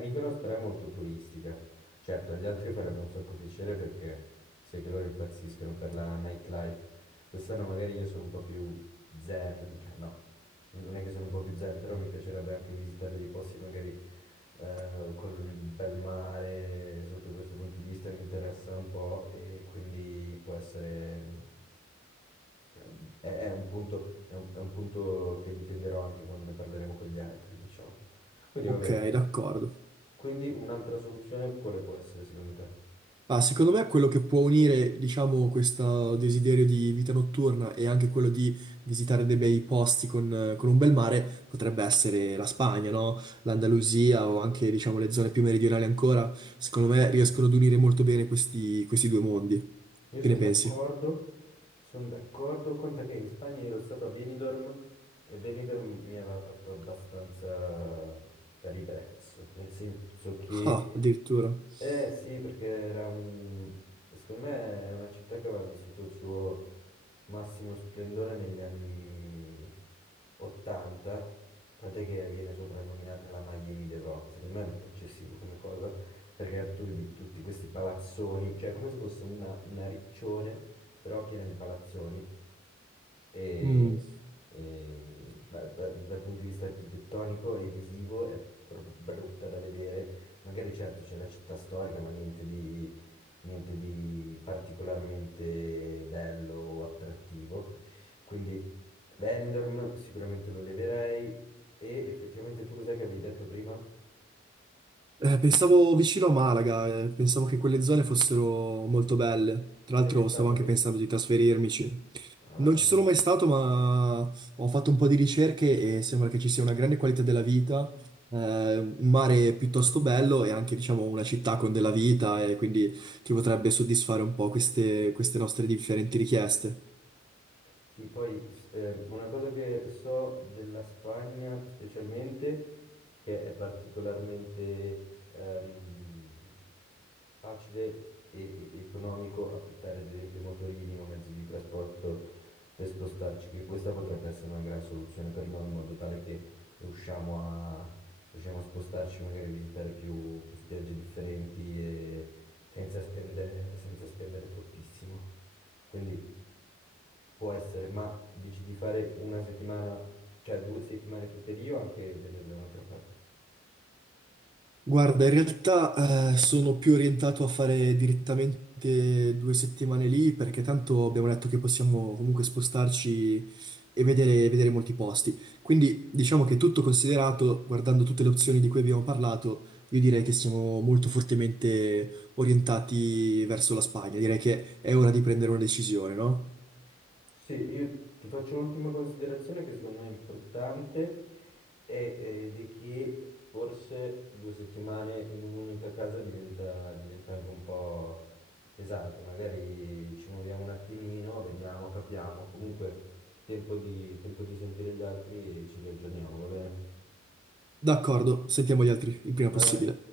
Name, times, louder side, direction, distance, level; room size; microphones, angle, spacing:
voice 1, 0.0-4.2 4.7-8.8 9.1-10.1 10.7-14.3 14.6-21.4 22.7-27.9 28.3-29.0 30.2-32.7 50.1-51.2 51.8-54.8 55.3-58.3 58.6-60.8 61.8-63.8 64.1-66.6 67.3-69.7 70.4-71.3 71.8-80.6 81.0-82.3 83.3-84.0 84.5-88.4 88.7-92.9 93.4-98.6 99.2-101.3 101.8-103.9 110.0-110.7 112.4-113.0 128.0-132.6 133.3-135.0 135.3-136.5 137.4-138.0 138.3-142.5 142.8-146.4 146.8-147.9 148.3-152.3 152.7-155.2 155.9-156.2 157.4-160.0 160.4-163.0 187.4-191.6 191.9-193.2 193.5-198.2 198.8-203.0 203.5-206.7 209.5-209.8, equal, 30° left, 4.2 m, -38 dB
voice 2, 28.7-29.8 33.3-49.7 50.2-50.7 60.5-61.8 83.6-84.0 105.2-118.0 118.3-126.8 164.9-186.5 207.8-209.9, right 3 dB, 20° right, 0.4 m, -25 dB
26.5 x 15.5 x 2.4 m
head